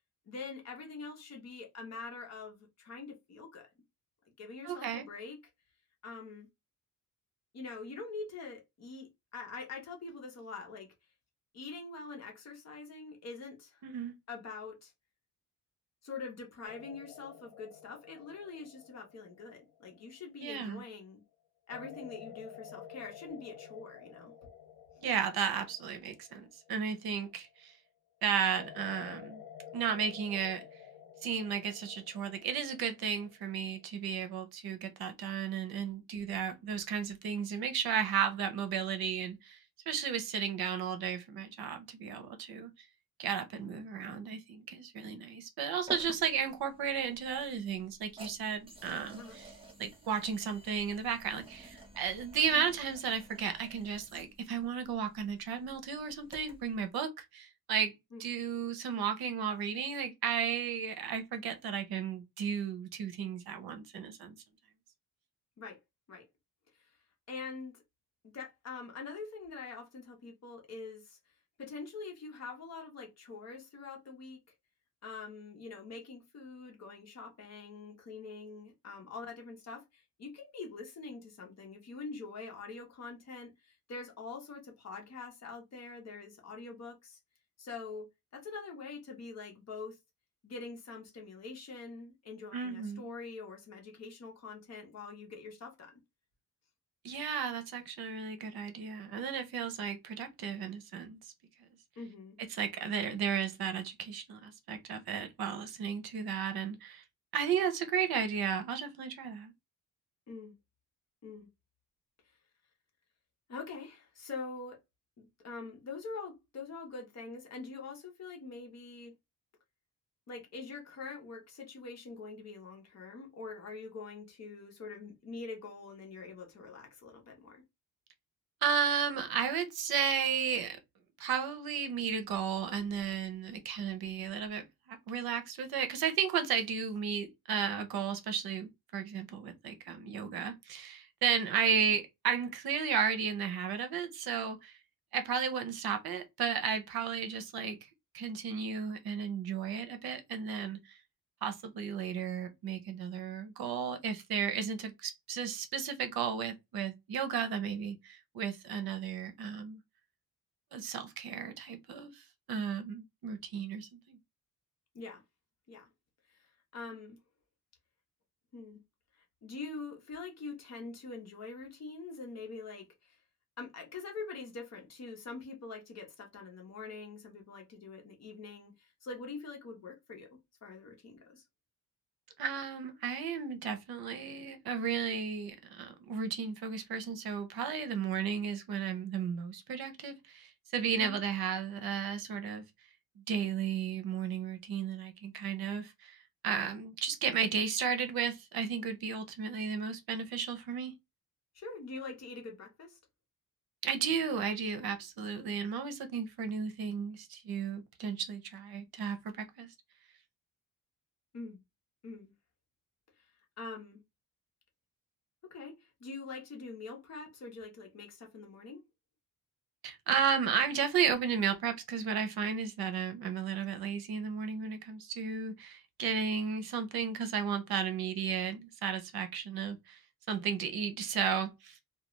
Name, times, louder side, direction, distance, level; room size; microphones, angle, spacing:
voice 1, 0.3-3.7 4.4-5.4 6.0-6.5 7.5-10.9 11.5-13.8 14.3-14.9 16.0-21.2 21.7-24.3 49.2-49.4 52.5-52.7 58.1-58.2 65.6-65.8 66.1-66.3 66.8-66.9 67.3-67.8 68.2-71.2 71.6-74.4 75.0-87.2 87.6-90.0 90.4-96.0 102.0-102.4 110.3-110.5 111.2-111.5 113.5-114.8 115.2-119.1 120.3-127.6 164.9-165.2 165.7-165.9 166.3-167.2 168.5-168.8 169.4-173.2 173.6-181.4 191.0-191.2 201.5-203.0 211.3-211.6 212.0-212.3 213.2-213.3 213.6-214.0 215.4-218.8, left 4 dB, 45° left, 0.8 m, -45 dB
voice 2, 4.6-5.1 13.8-14.1 20.4-20.8 25.0-27.7 28.2-29.4 29.7-30.6 31.2-39.6 39.9-42.7 43.2-49.5 49.8-57.9 58.2-64.4 92.5-93.2 97.0-101.2 102.5-107.0 107.3-109.5 128.6-130.8 131.2-144.7 145.1-147.8 148.1-151.0 151.4-159.8 160.7-164.2 182.4-192.6 193.2-196.2 196.4-200.9 203.8-209.7 219.8-230.0 230.3-231.8, right 7 dB, 85° right, 0.7 m, -34 dB
sound 1, 16.6-20.9 21.7-27.7 28.6-33.9, left 9 dB, 80° left, 0.7 m, -52 dB
sound 2, 45.9-56.7, right 1 dB, 15° right, 0.7 m, -53 dB
2.4 x 2.2 x 3.0 m
wide cardioid pair, 170°, 36 cm